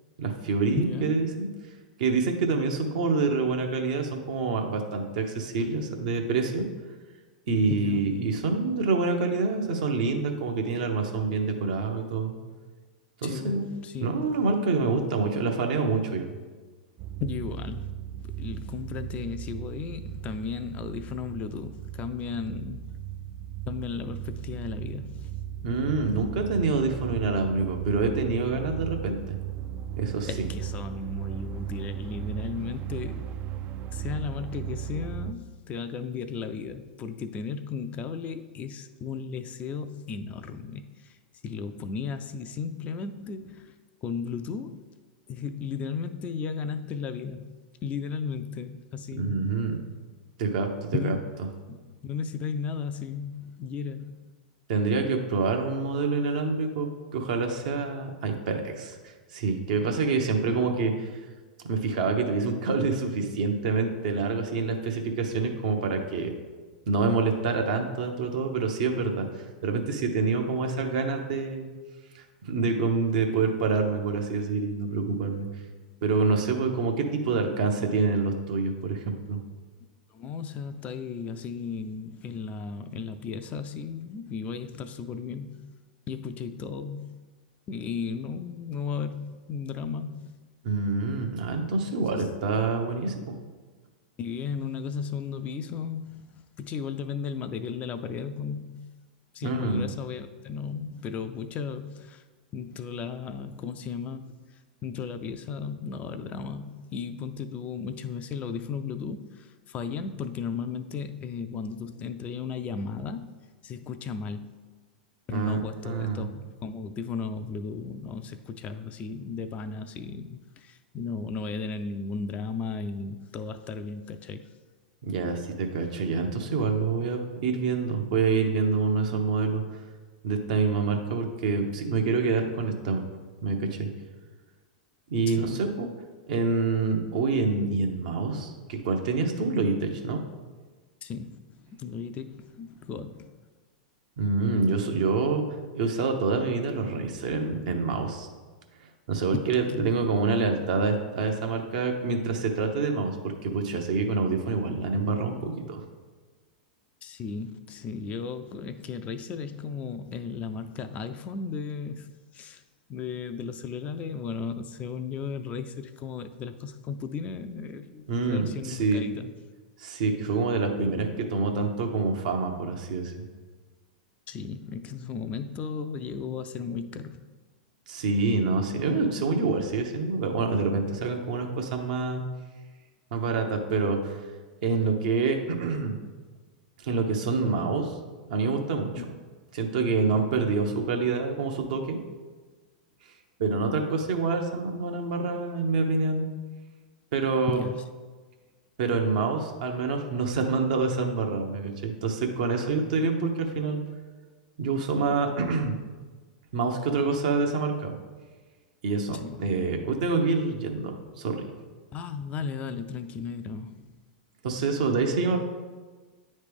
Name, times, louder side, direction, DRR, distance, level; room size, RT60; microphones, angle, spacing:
voice 1, 0.2-1.5 2.0-6.6 7.5-12.4 13.2-13.7 14.0-16.3 25.6-29.4 30.0-30.5 49.2-49.8 50.4-51.2 54.7-61.1 61.7-66.3 66.9-69.3 69.6-71.7 72.1-75.5 76.0-79.4 90.6-93.3 99.4-99.8 115.3-116.3 125.0-129.6 130.2-133.0 133.4-133.9 135.1-135.9 136.3-140.2 144.2-145.4 145.7-148.3 149.1-153.2 153.4-155.8 168.1-169.0 169.8-173.2 177.9-182.2 183.1-184.2 184.6-186.0 186.8-187.9 188.3-189.1 189.5-192.0 193.4-196.3 197.1-197.7 198.8-203.8 204.6-205.7 206.5-207.9 208.8-211.5 214.4-215.4, right 4 dB, 60° right, 3 dB, 0.9 m, -27 dB
voice 2, 0.8-1.1 7.7-8.2 13.2-14.1 17.2-17.9 18.2-23.0 23.7-25.3 30.3-33.3 33.9-41.2 41.4-43.7 44.0-44.8 45.3-47.5 47.8-49.5 50.9-51.3 51.7-51.8 52.0-54.1 80.1-85.7 86.1-87.1 87.7-90.3 94.2-96.2 96.6-98.9 99.3-102.2 102.5-104.3 104.8-113.3 113.6-114.6 115.3-124.4 135.3-135.7 141.0-143.3 149.3-149.9 157.0-162.6 162.9-169.3 174.3-177.3 188.9-189.1 197.5-197.8 203.0-203.1 209.2-209.5 211.9-213.9, left 6 dB, 30° left, 9 dB, 0.4 m, -35 dB
sound 1, 17.0-35.3, right 11 dB, 40° right, 0.3 m, -36 dB
9.5 x 3.2 x 3.5 m, 1.4 s
hypercardioid pair, 100°, 5 cm